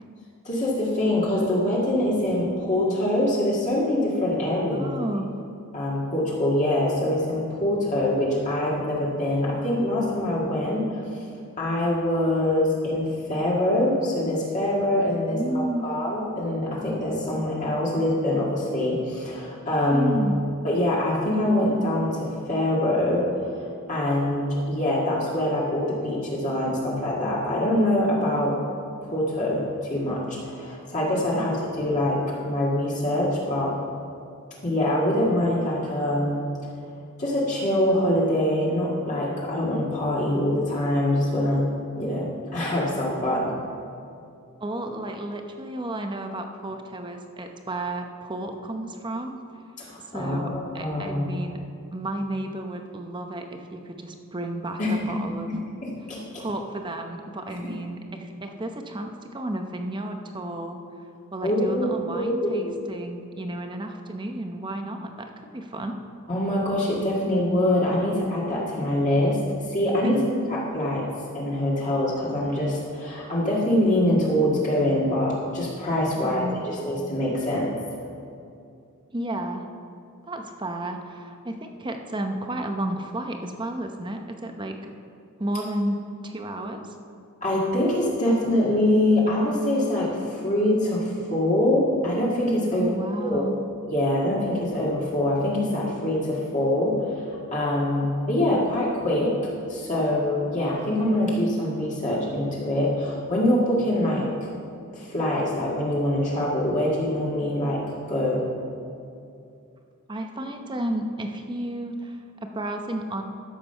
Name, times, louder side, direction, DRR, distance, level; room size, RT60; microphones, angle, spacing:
voice 1, 0.4-4.9 5.7-11.0 11.6-20.2 20.6-23.3 23.9-28.6 29.0-33.7 34.6-36.4 37.2-41.6 41.9-43.5 49.8-51.3 54.8-54.9 55.5-55.6 55.8-56.4 57.5-57.7 61.4-62.7 66.3-69.4 69.7-70.2 70.5-71.1 71.3-77.7 87.4-92.9 93.2-93.4 93.9-97.2 97.5-99.3 99.7-104.3 104.9-107.8 108.1-108.4, left 1 dB, 35° left, -5 dB, 1.7 m, -24 dB
voice 2, 4.7-5.3 15.3-15.9 19.9-20.4 31.4-31.5 44.6-49.4 50.1-50.5 50.7-51.6 51.9-55.5 56.4-60.8 61.3-66.0 70.0-70.3 76.2-76.6 79.1-79.7 80.3-84.9 85.4-86.9 92.7-93.6 98.3-98.5 110.1-113.2, right 1 dB, 20° right, 5 dB, 0.7 m, -32 dB
12.5 x 7.4 x 5.5 m, 2.5 s
head